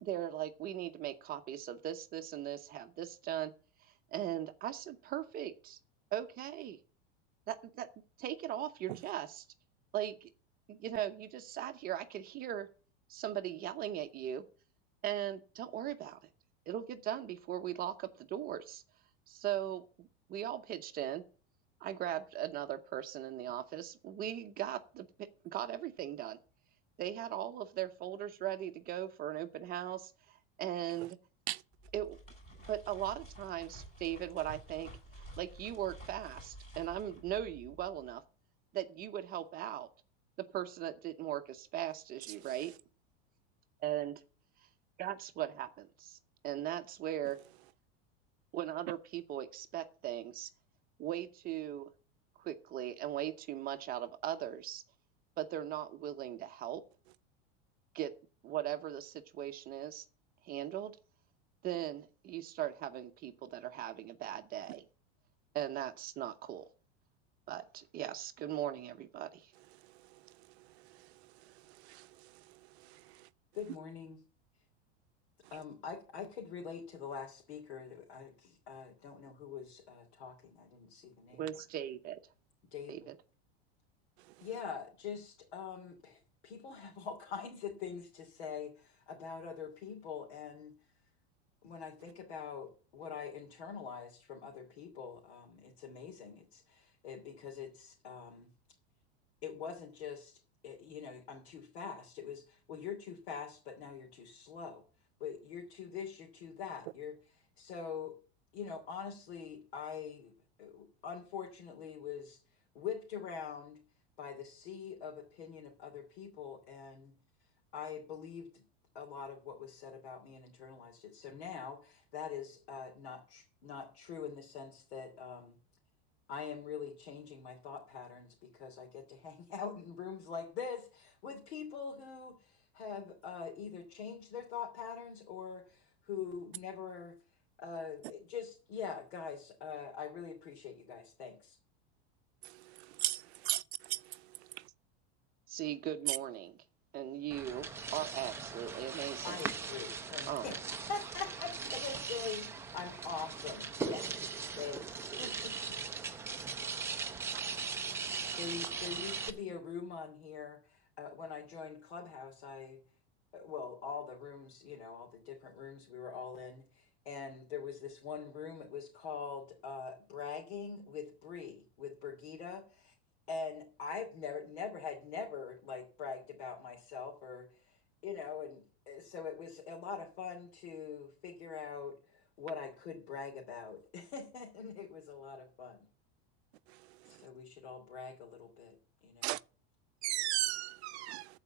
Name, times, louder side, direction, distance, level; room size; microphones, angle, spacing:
voice 1, 0.0-3.5 4.1-5.8 6.1-6.8 7.5-7.9 8.2-9.4 9.9-10.3 10.7-12.7 13.1-14.4 15.0-16.2 16.7-18.8 19.3-21.2 21.8-26.4 27.0-31.2 31.9-32.2 32.7-34.9 35.4-38.2 38.7-39.9 40.4-42.7 43.8-44.2 45.0-46.2 46.4-47.4 48.5-50.5 51.0-51.9 52.4-54.8 55.4-56.8 57.9-58.1 58.4-60.0 60.4-60.9 61.6-64.8 65.5-66.7 67.5-69.5 81.4-82.2 82.9-83.1 145.5-146.6 146.9-149.4 150.3-150.4, right 12 dB, 30° right, 0.8 m, -39 dB
sound 1, 31.7-38.1, right 1 dB, 20° left, 7.8 m, -52 dB
voice 2, 73.5-74.2 75.5-81.5 82.7-83.1 84.4-90.7 91.6-98.5 99.4-104.8 105.2-108.2 108.5-112.4 112.7-113.8 114.2-117.2 117.7-118.6 118.9-125.6 126.3-137.1 137.6-141.6 149.2-150.6 150.9-154.8 155.2-155.6 158.4-162.8 163.3-172.9 173.3-177.8 178.0-185.9 187.1-188.8 189.0-189.3, left 6 dB, 85° left, 3.0 m, -44 dB
voice 3, 143.0-143.6 143.9-144.0 189.2-189.4 190.0-191.3, right 17 dB, 85° right, 0.6 m, -33 dB
sound 2, 147.3-159.3, right 5 dB, 10° right, 0.5 m, -39 dB
14.5 x 4.9 x 7.1 m
supercardioid pair, 150°, 32 cm